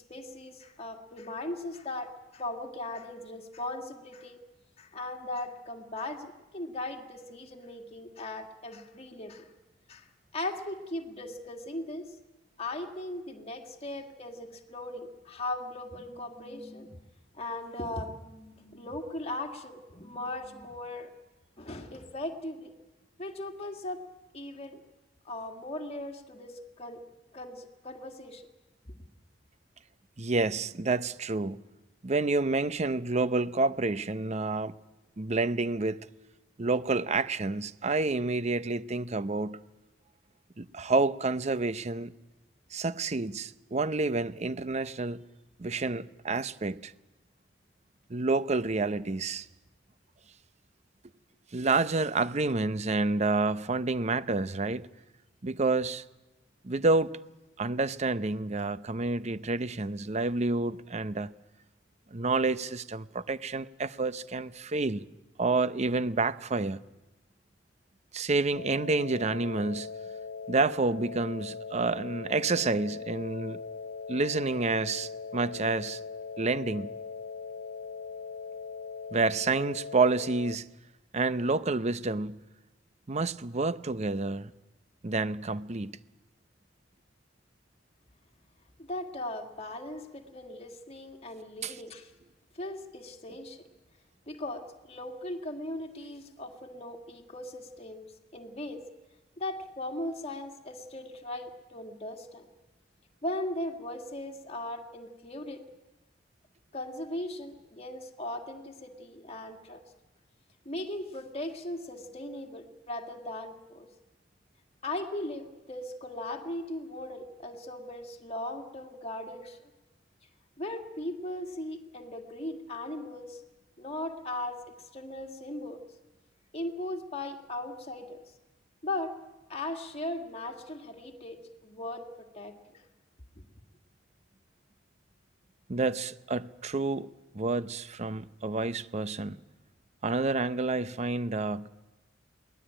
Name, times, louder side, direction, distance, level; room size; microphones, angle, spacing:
voice 1, 0.0-4.4 4.8-9.5 9.9-10.1 10.3-12.1 12.6-16.9 17.3-21.1 21.6-22.7 23.2-24.0 24.3-24.8 25.3-27.0 27.3-28.4 28.8-28.9 88.8-92.1 92.6-93.7 94.3-98.1 98.3-98.8 99.4-102.5 103.2-105.6 106.7-109.8 110.7-113.9 114.8-119.7 120.6-123.4 123.8-124.6 124.9-125.8 126.5-128.2 128.8-129.1 129.5-132.8, left 1 dB, 35° left, 2.0 m, -38 dB
voice 2, 30.2-31.6 32.0-34.7 35.2-36.0 36.6-39.6 40.6-42.1 42.7-45.2 45.6-46.9 48.1-49.5 51.5-54.9 55.4-56.0 56.6-57.1 57.6-61.3 62.1-65.1 65.4-66.8 68.1-70.0 70.5-73.6 74.1-76.0 76.4-76.9 79.1-80.7 81.1-82.4 83.1-84.5 85.0-86.0 91.6-91.7 135.7-137.1 137.3-139.4 140.0-141.7, right 3 dB, 40° right, 0.7 m, -29 dB
sound 1, 68.5-80.5, left 5 dB, 80° left, 0.7 m, -40 dB
22.5 x 18.0 x 8.9 m
head